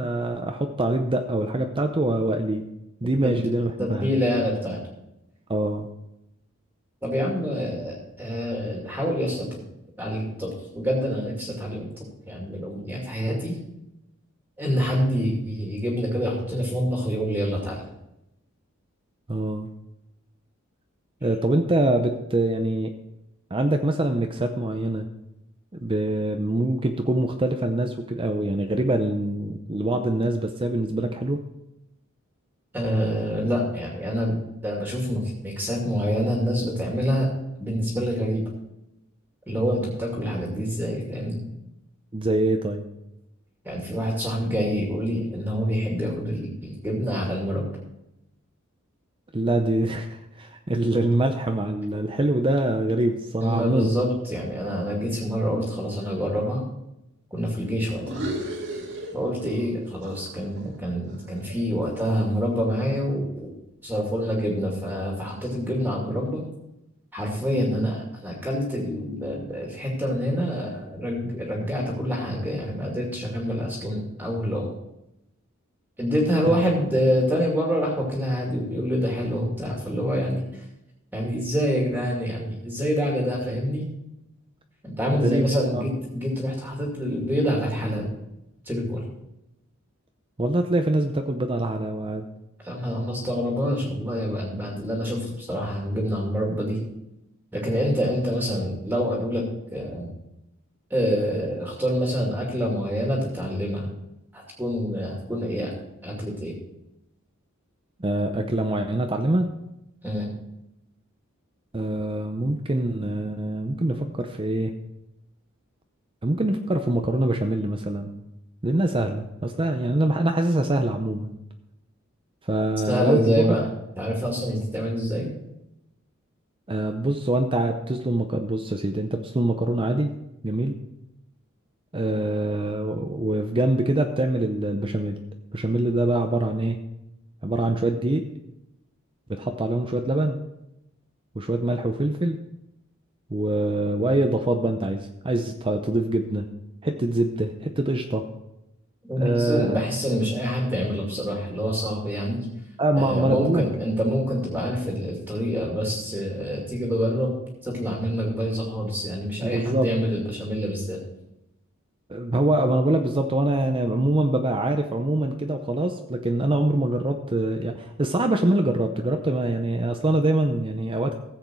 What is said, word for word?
احط عليه الدقه والحاجه بتاعته و- واقليه. دي ماشي، دي انا بحبها. التتبيلة يعني بتاعته. اه. طب يا عم، آه، آه، حاول يا اسطى تتعلم الطبخ بجد. انا نفسي اتعلم الطبخ، يعني من امنيات حياتي ان حد ي- يجيبني كده، يحطني في مطبخ ويقول لي يلا تعالى. اه. آه، طب انت بت يعني عندك مثلا ميكسات معينه ب... ممكن تكون مختلفه للناس وكده، او يعني غريبه ل- لبعض الناس، بس هي بالنسبه لك حلوه؟ أه لا، يعني انا لما بشوف مك- ميكسات معينه الناس بتعملها بالنسبه لي غريبه، اللي هو انتوا بتاكلوا الحاجات دي ازاي؟ فاهمني؟ زي ايه طيب؟ يعني في واحد صاحبي جاي يقول لي ان هو بيحب ياكل ال- الجبنه على المربى. لا دي ال- الملح مع ال- الحلو ده غريب الصراحه ما عموما. بالظبط، يعني انا انا جيت في مره قلت خلاص انا هجربها. كنا في الجيش وقتها، فقلت ايه خلاص، كان كان كان في وقتها مربى معايا وصرفوا لنا جبنه، ف- فحطيت الجبنه على المربى. حرفيا انا انا اكلت ال- ال- الحته من هنا، رج رجعت كل حاجه، يعني ما قدرتش اكمل اصلا اول لقمه. اديتها لواحد آه، تاني بره، راح واكلها عادي وبيقول لي ده حلو وبتاع، فاللي هو يعني يعني ازاي يا جدعان؟ يعني ازاي ده على ده؟ فاهمني؟ انت عامل زي غريب مثلا الصراحه. جيت جيت رحت حاطط لي البيض على الحلاوه، قلت لي كل. والله تلاقي في ناس بتاكل بيض على حلاوه عادي. ما ما استغربهاش والله، ب- بعد اللي انا شفته بصراحه عن جبنه على المربى دي. لكن انت انت مثلا لو قالوا لك آه، اختار مثلا أكلة معينة تتعلمها، هتكون هتكون إيه؟ أكلة إيه؟ آه، اكله معينه اتعلمها. مم. آه، ممكن آه، ممكن نفكر في ايه. ممكن نفكر في مكرونه بشاميل مثلا، لانها سهله اصلا، يعني انا انا حاسسها سهله عموما. سهلة فلو إزاي مكرونه. بقى؟ تعرفها أصلا بتتعمل إزاي؟ آه، بص، هو انت بتسلق المكرونه. بص يا سيدي، انت بتسلق المكرونه عادي. جميل. آه، وفي جنب كده بتعمل ال- البشاميل. البشاميل ده بقى عباره عن ايه؟ عباره عن شويه دقيق، بيتحط عليهم شويه لبن وشويه ملح وفلفل و... واي اضافات بقى انت عايز عايز ت- تضيف جبنه، حته زبده، حته قشطه. بحس إن آه بحس إن مش أي حد يعملها بصراحة، اللي هو صعب يعني. آه، ما آه، ما انا قلت ممكن لك. أنت ممكن تبقى عارف ال- الطريقة، بس آه، تيجي تجرب تطلع منك بايظة خالص، يعني مش أي حد بالظبط. يعمل البشاميل بالذات. هو انا بقول لك بالظبط، وانا انا عموما ببقى عارف عموما كده وخلاص، لكن انا عمري ما جربت. يعني الصراحه بشاميل جربت جربت ما يعني اصلا انا دايما يعني اوقات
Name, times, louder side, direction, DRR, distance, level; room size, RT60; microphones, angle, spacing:
voice 1, 0.0-2.7 3.0-4.2 5.5-5.9 19.3-19.7 21.2-22.9 23.5-25.1 25.7-31.4 42.1-42.8 49.3-53.9 76.5-76.6 85.1-85.5 85.7-85.8 90.4-92.2 108.0-109.5 111.7-114.7 116.2-118.1 118.6-121.3 122.4-123.6 126.7-130.1 130.4-130.8 131.9-135.2 135.5-136.8 137.4-138.2 139.3-140.4 141.4-142.4 143.3-146.4 146.8-148.3 149.2-149.8 152.8-153.6 159.4-159.9 162.1-171.1, right 1 dB, 25° right, 5 dB, 0.7 m, -24 dB
voice 2, 3.8-4.8 7.0-9.5 10.0-11.9 12.3-13.6 14.6-17.8 32.7-34.4 34.6-37.3 37.6-38.4 39.5-41.4 43.6-47.6 53.4-56.6 57.3-58.2 59.1-63.6 63.8-66.4 67.1-74.7 76.0-80.6 81.1-83.9 84.8-88.1 88.7-89.0 92.6-96.8 97.5-99.4 99.7-100.1 100.9-103.9 104.3-105.7 106.0-106.6 110.0-110.3 122.9-123.7 124.0-125.3 149.1-152.5 153.0-157.3 157.6-161.0, equal, 10° right, -2 dB, 2.4 m, -26 dB
sound 1, 58.0-59.7 60.0-62.3, right 1 dB, 60° right, 2.0 m, -35 dB
14.5 x 7.8 x 4.6 m, 0.87 s
head